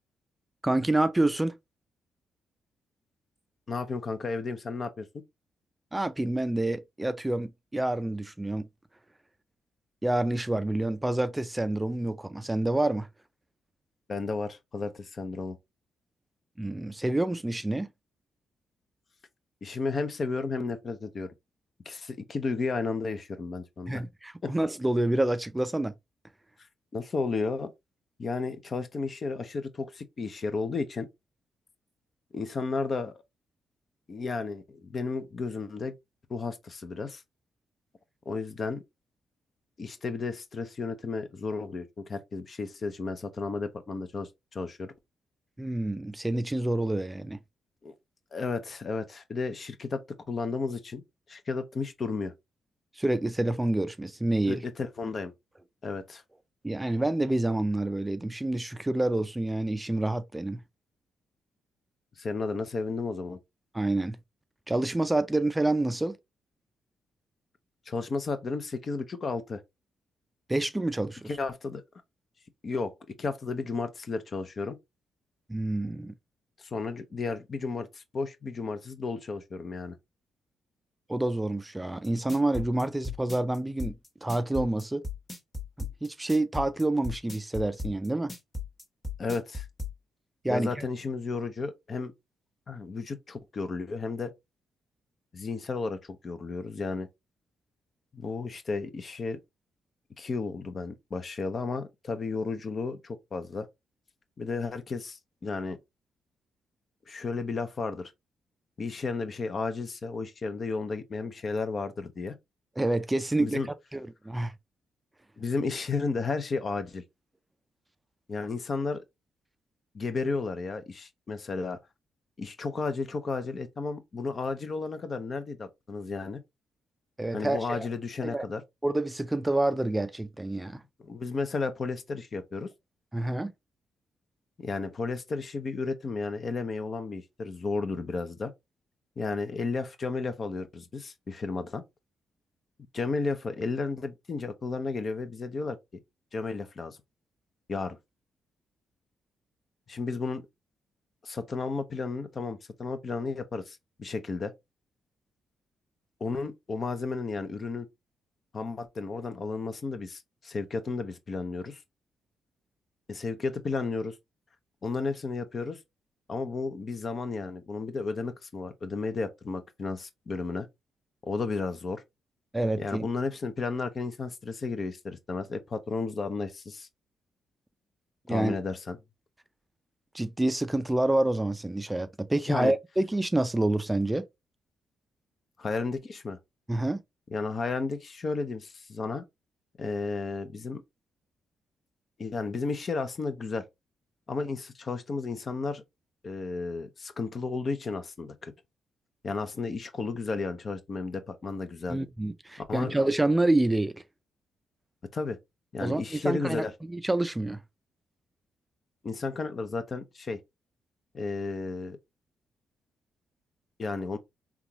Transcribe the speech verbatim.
Kanki ne yapıyorsun? Ne yapıyorum kanka, evdeyim, sen ne yapıyorsun? Ne yapayım ben de yatıyorum. Yarın düşünüyorum. Yarın iş var biliyorsun. Pazartesi sendromum yok ama. Sende var mı? Bende var pazartesi sendromu. Hmm, seviyor musun işini? İşimi hem seviyorum hem nefret ediyorum. İkisi, iki duyguyu aynı anda yaşıyorum ben şu anda. O nasıl oluyor? Biraz açıklasana. Nasıl oluyor? Yani çalıştığım iş yeri aşırı toksik bir iş yeri olduğu için insanlar da yani benim gözümde ruh hastası biraz. O yüzden işte bir de stres yönetimi zor oluyor. Çünkü herkes bir şey istediği için ben satın alma departmanında çalış- çalışıyorum. Hmm, senin için zor oluyor yani. Evet, evet. Bir de şirket hattı kullandığımız için şirket hattım hiç durmuyor. Sürekli telefon görüşmesi, mail. Sürekli telefondayım. Evet. Yani ben de bir zamanlar böyleydim. Şimdi şükürler olsun yani işim rahat benim. Senin adına sevindim o zaman. Aynen. Çalışma saatlerin falan nasıl? Çalışma saatlerim sekiz buçuk altı. Beş gün mü İki çalışıyorsun? haftada yok. iki haftada bir cumartesileri çalışıyorum. Hmm. Sonra cu- diğer bir cumartesi boş, bir cumartesi dolu çalışıyorum yani. O da zormuş ya. İnsanın var ya cumartesi pazardan bir gün tatil olması hiçbir şey tatil olmamış gibi hissedersin yani değil mi? Evet. Ya Yani zaten işimiz yorucu. Hem vücut çok yoruluyor hem de zihinsel olarak çok yoruluyoruz. Yani bu işte işi iki yıl oldu ben başlayalı ama tabii yoruculuğu çok fazla. Bir de herkes yani şöyle bir laf vardır. Bir iş yerinde bir şey acilse o iş yerinde yolunda gitmeyen bir şeyler vardır diye. evet, kesinlikle Bizim katılıyorum. bizim iş yerinde her şey acil. Yani insanlar geberiyorlar ya iş mesela iş çok acil çok acil. E tamam, bunu acil olana kadar neredeydi aklınız yani? Evet, Hani her bu şey acile düşene kadar. orada bir sıkıntı vardır gerçekten ya. Biz mesela polyester işi yapıyoruz. Aha. Yani polyester işi bir üretim, yani el emeği olan bir iştir. Zordur biraz da. Yani elyaf cam elyaf alıyoruz biz bir firmadan. Cam elyafı ellerinde bitince akıllarına geliyor ve bize diyorlar ki cam elyaf lazım. Yarın. Şimdi biz bunun satın alma planını, tamam, satın alma planını yaparız bir şekilde. Onun o malzemenin, yani ürünün, ham maddenin oradan alınmasını da biz, sevkiyatını da biz planlıyoruz. E, sevkiyatı planlıyoruz. Onların hepsini yapıyoruz. Ama bu bir zaman yani. Bunun bir de ödeme kısmı var. Ödemeyi de yaptırmak finans bölümüne. O da biraz zor. Evet. Yani bunların hepsini planlarken insan strese giriyor ister istemez. E patronumuz da anlayışsız, tahmin Yani edersen. ciddi sıkıntılar var o zaman senin iş hayatında. Peki Yani hayalindeki iş nasıl olur sence? hayalimdeki iş mi? Aha. Yani hayalimdeki iş şöyle diyeyim sana. Ee, bizim yani bizim iş yeri aslında güzel. Ama ins- çalıştığımız insanlar e, sıkıntılı olduğu için aslında kötü. Yani aslında iş kolu güzel, yani çalıştığım benim departman da Hı güzel. hı. Yani Ama çalışanlar iyi değil. e, tabii O yani zaman iş insan yeri güzel. kaynakları iyi çalışmıyor. İnsan kaynakları zaten şey e, yani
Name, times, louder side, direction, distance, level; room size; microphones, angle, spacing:
voice 1, 0.6-1.5 5.9-8.7 10.0-13.1 16.6-17.9 23.9-25.9 45.6-47.4 53.0-54.6 56.6-60.6 63.7-64.2 64.7-66.2 70.5-71.3 75.5-76.1 81.1-83.9 84.2-85.0 85.8-88.3 90.4-90.8 112.8-113.6 113.9-114.5 127.2-127.9 128.2-128.4 128.8-130.8 133.1-133.5 172.5-173.1 178.3-178.6 180.1-184.3 186.7-187.0 201.9-204.0 205.8-207.6, right 1 dB, 15° right, 0.4 m, -28 dB
voice 2, 3.7-5.2 14.1-15.6 19.6-21.3 21.9-24.0 24.4-24.5 26.9-27.7 28.2-31.1 32.3-33.1 34.1-35.9 36.3-37.2 38.3-38.8 39.8-44.9 47.8-47.9 48.3-51.0 51.3-52.3 54.5-55.3 55.8-56.2 62.2-63.4 67.9-69.6 71.3-71.8 72.6-72.9 73.2-74.8 76.6-80.0 89.2-89.7 90.5-92.1 92.7-94.3 95.3-97.1 98.1-99.4 100.2-103.7 104.4-105.8 107.1-108.1 108.8-112.4 113.4-113.7 115.4-117.0 118.3-119.0 119.9-121.8 122.4-126.4 127.3-128.6 131.0-132.7 134.6-138.5 139.2-141.8 142.9-145.8 146.3-147.0 147.7-148.0 149.9-150.5 151.2-154.5 156.2-157.9 158.5-161.8 163.1-164.1 164.8-165.8 166.3-170.7 171.2-172.0 172.8-176.9 178.3-179.0 182.5-182.7 185.6-186.4 187.3-189.2 189.8-190.8 192.2-193.6 194.3-195.8 196.2-198.5 199.2-202.0 202.7-203.0 205.1-205.4 205.7-206.7 209.0-210.4 211.1-212.0 213.8-214.2, left 4 dB, 50° left, 0.7 m, -33 dB
sound 1, 82.0-89.9, left 3 dB, 25° left, 1.3 m, -36 dB
3.6 x 2.4 x 2.9 m
supercardioid pair, 55°, 0 cm